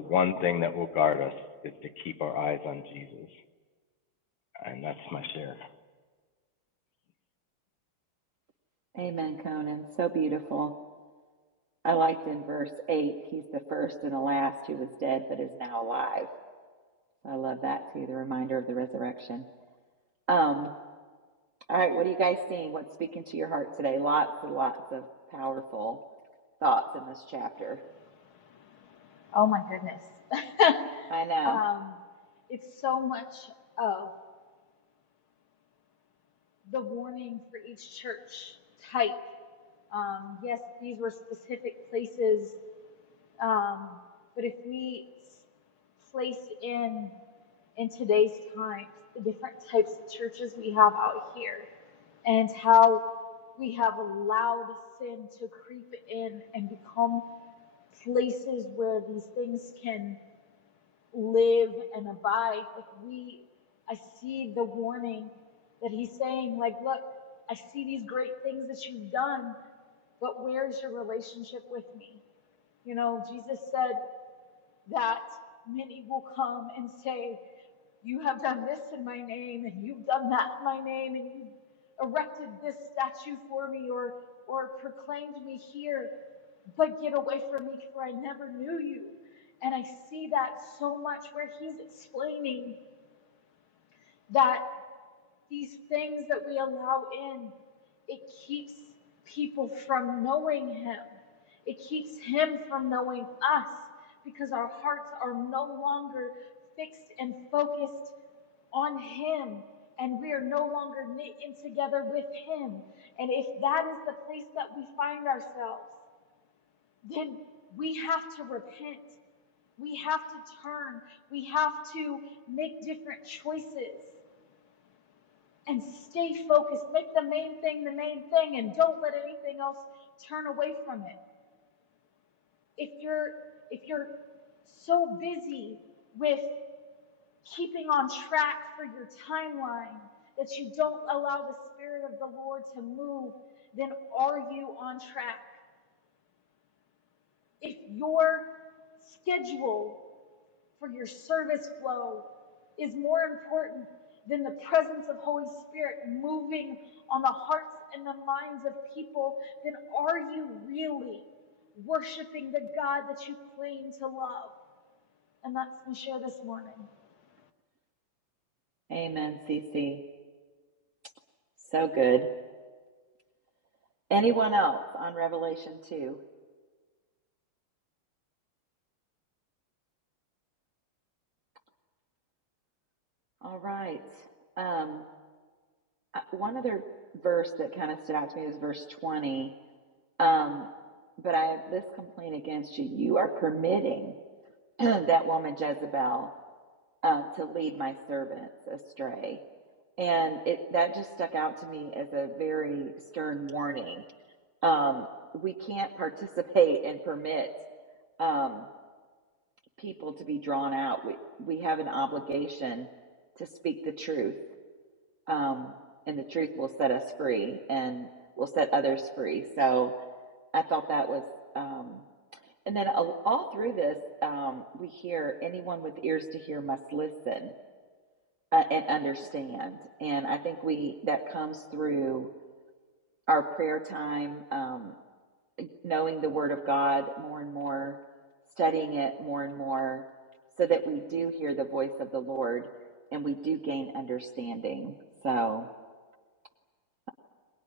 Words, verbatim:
one thing that will guard us is to keep our eyes on Jesus. And that's my share. Amen, Conan. So beautiful. I liked in verse eight, he's the first and the last who was dead but is now alive. I love that too, the reminder of the resurrection. Um, all right, what are you guys seeing? What's speaking to your heart today? Lots and lots of powerful thoughts in this chapter. Oh my goodness. I know. Um, it's so much of the warning for each church type. Um, yes, these were specific places, um, but if we place in in today's times the different types of churches we have out here and how we have allowed sin to creep in and become places where these things can live and abide. Like we, I see the warning that he's saying, like, look, I see these great things that you've done, but where's your relationship with me? You know, Jesus said that many will come and say, you have done this in my name, and you've done that in my name, and you've erected this statue for me, or or proclaimed me here, but get away from me, for I never knew you. And I see that so much where he's explaining that these things that we allow in, it keeps people from knowing him. It keeps him from knowing us, because our hearts are no longer fixed and focused on him, and we are no longer knit in together with him. And if that is the place that we find ourselves, then we have to repent. We have to turn. We have to make different choices and stay focused. Make the main thing the main thing, and don't let anything else turn away from it. If you're if you're so busy with keeping on track for your timeline that you don't allow the Spirit of the Lord to move, then are you on track? If your schedule for your service flow is more important than the presence of Holy Spirit moving on the hearts and the minds of people, then are you really worshiping the God that you claim to love? And that's my share this morning. Amen, Cece. So good. Anyone else on Revelation two? All right. Um, one other verse that kind of stood out to me was verse twenty. Um, but I have this complaint against you. You are permitting that woman Jezebel uh, to lead my servants astray. And it, that just stuck out to me as a very stern warning. Um, we can't participate and permit um, people to be drawn out. We, we have an obligation to speak the truth. Um, and the truth will set us free and will set others free. So I thought that was, um, and then all through this, um, we hear anyone with ears to hear must listen uh, and understand. And I think we, that comes through our prayer time, um, knowing the Word of God more and more, studying it more and more, so that we do hear the voice of the Lord and we do gain understanding. So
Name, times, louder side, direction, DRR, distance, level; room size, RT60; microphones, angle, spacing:
voice 1, 0.0-1.3 1.6-3.3 4.6-5.7, left 8 dB, 90° left, 9 dB, 2.0 m, -30 dB
voice 2, 8.9-10.7 11.8-16.3 17.2-19.4 20.3-20.7 21.7-26.0 26.6-27.8 31.1-31.6 168.9-170.0 171.7-172.3 174.1-176.2 183.4-184.0 184.6-185.1 186.1-186.8 187.2-189.5 190.2-190.7 191.2-194.1 194.8-196.3 197.0-199.4 200.0-204.0 204.6-205.1 205.3-207.5 208.2-208.7 209.8-212.9 213.4-214.3 215.3-215.7 216.1-218.1 218.4-219.9 220.5-221.2 221.5-222.0 222.7-227.5 228.5-232.3 233.3-234.9 235.6-238.0 238.6-240.0 240.6-242.7 243.1-244.9 245.2-245.7, right 3 dB, 55° right, 5 dB, 0.9 m, -30 dB
voice 3, 29.0-30.0 30.3-31.1 31.4-31.9 32.5-34.1 36.7-38.6 38.8-39.2 39.9-41.1 41.5-42.5 43.4-44.0 44.4-45.0 46.1-46.4 46.6-47.1 47.8-48.9 49.2-51.7 52.2-53.1 53.6-57.2 58.0-60.2 61.1-63.4 63.9-65.3 65.8-67.0 67.5-69.6 70.2-72.1 72.9-74.0 74.9-75.2 75.7-77.4 78.0-81.5 82.0-84.1 84.5-86.1 86.8-89.1 89.6-91.8 92.1-92.8 94.3-94.7 95.5-97.5 98.1-98.6 99.3-101.0 101.7-103.7 104.4-106.3 106.8-106.9 107.2-107.9 108.7-109.6 110.0-112.8 113.2-115.8 117.0-117.4 117.7-119.0 119.8-121.0 121.3-122.2 122.5-124.0 125.7-125.8 126.1-129.8 130.2-131.1 132.8-133.3 133.7-134.1 134.8-135.8 136.1-136.5 137.5-140.1 140.4-143.3 143.7-145.4 147.6-148.5 149.3-149.9 150.8-152.2 152.8-153.9 154.3-156.8 157.1-161.2 161.8-164.5 165.4-166.9, left 8 dB, 70° left, 7 dB, 2.1 m, -31 dB
23.0 x 20.5 x 9.8 m, 1.5 s
omnidirectional pair, 2.4 m